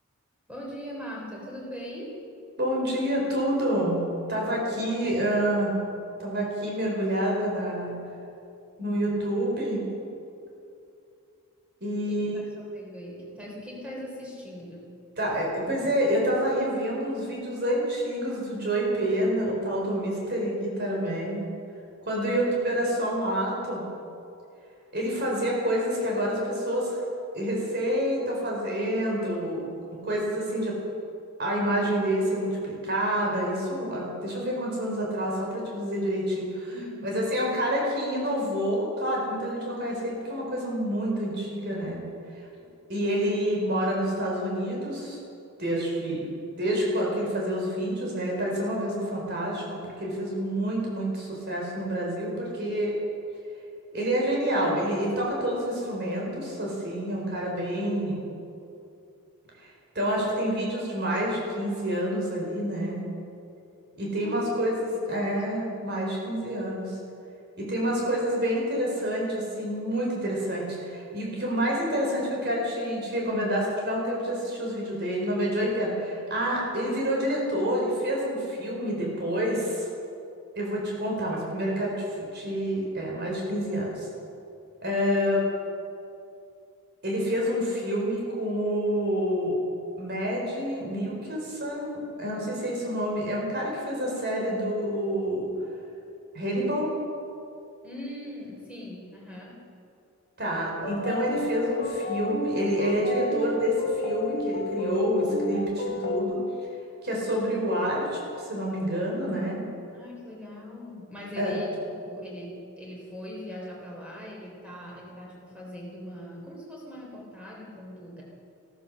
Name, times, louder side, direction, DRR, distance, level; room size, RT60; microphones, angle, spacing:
voice 1, 0.5-2.2 12.1-14.9 15.8-16.0 36.7-37.3 64.1-64.4 64.9-65.2 97.8-99.6 109.8-118.2, left 1 dB, 5° right, -3 dB, 3.6 m, -41 dB
voice 2, 2.6-4.0 4.3-5.8 6.2-8.0 8.8-9.8 11.8-12.4 15.2-21.4 22.0-23.8 24.9-27.0 27.3-30.8 31.4-36.7 37.0-42.0 42.9-45.2 45.6-52.9 53.9-58.2 59.6-59.7 59.9-63.1 64.0-64.8 65.1-67.0 67.6-79.9 80.6-82.1 82.3-84.1 84.8-85.4 87.0-89.6 90.0-95.5 96.3-96.9 100.4-106.4 107.0-109.6 111.4-111.6, equal, 45° right, -2 dB, 4.6 m, -28 dB
sound 1, 100.8-106.2, left 1 dB, 40° left, 1.6 m, -32 dB
15.5 x 13.5 x 6.5 m, 2.6 s
head